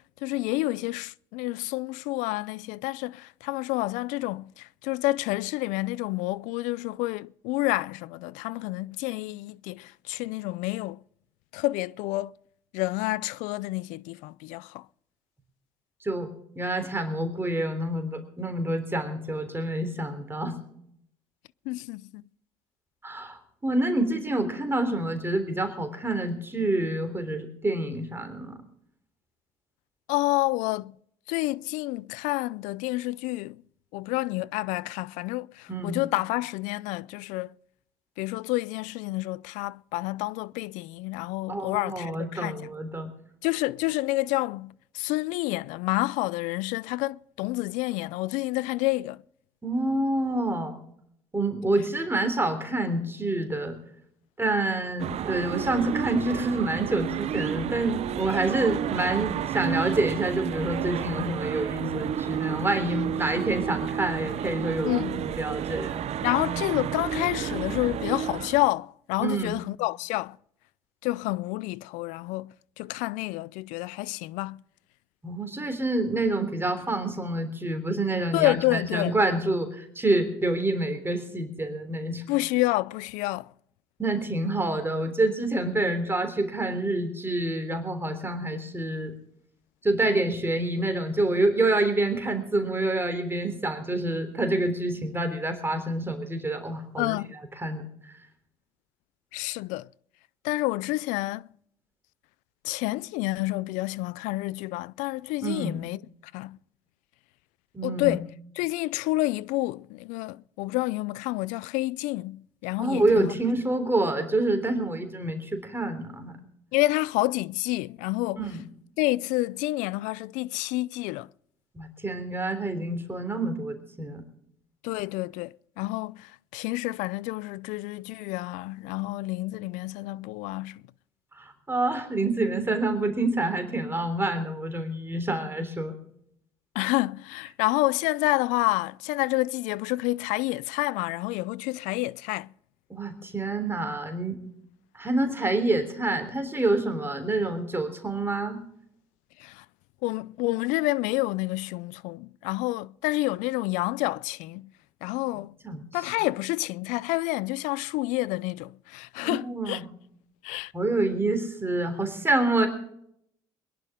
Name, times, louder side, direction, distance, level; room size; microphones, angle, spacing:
voice 1, 0.2-11.0 11.5-12.3 12.7-14.8 21.7-22.2 30.1-30.9 31.3-33.6 33.9-37.5 38.2-42.7 43.4-49.2 64.8-65.2 66.2-70.4 71.0-74.6 78.3-79.2 82.3-83.5 97.0-97.3 99.3-99.9 100.4-101.5 102.6-106.0 106.3-106.6 107.8-108.3 108.6-113.4 116.7-118.5 119.0-121.3 124.8-130.8 136.7-142.5 149.4-149.6 150.0-154.7 155.0-155.5 155.9-159.8 160.4-160.7, left 20 dB, 75° left, 0.4 m, -29 dB
voice 2, 16.0-20.6 23.0-28.6 35.7-36.0 41.5-43.1 49.6-50.8 51.3-53.8 54.4-66.0 69.2-69.6 75.2-82.2 84.0-89.1 89.8-97.2 97.6-97.8 105.4-105.8 107.7-108.1 112.8-116.4 118.4-118.6 121.7-124.2 131.4-135.9 142.9-144.4 144.9-148.6 155.6-155.8 159.2-159.9 160.7-162.7, right 2 dB, 15° right, 3.4 m, -27 dB
sound 1, 55.0-68.7, right 10 dB, 55° right, 0.8 m, -31 dB
23.0 x 11.0 x 3.7 m
hypercardioid pair, 65°, 13 cm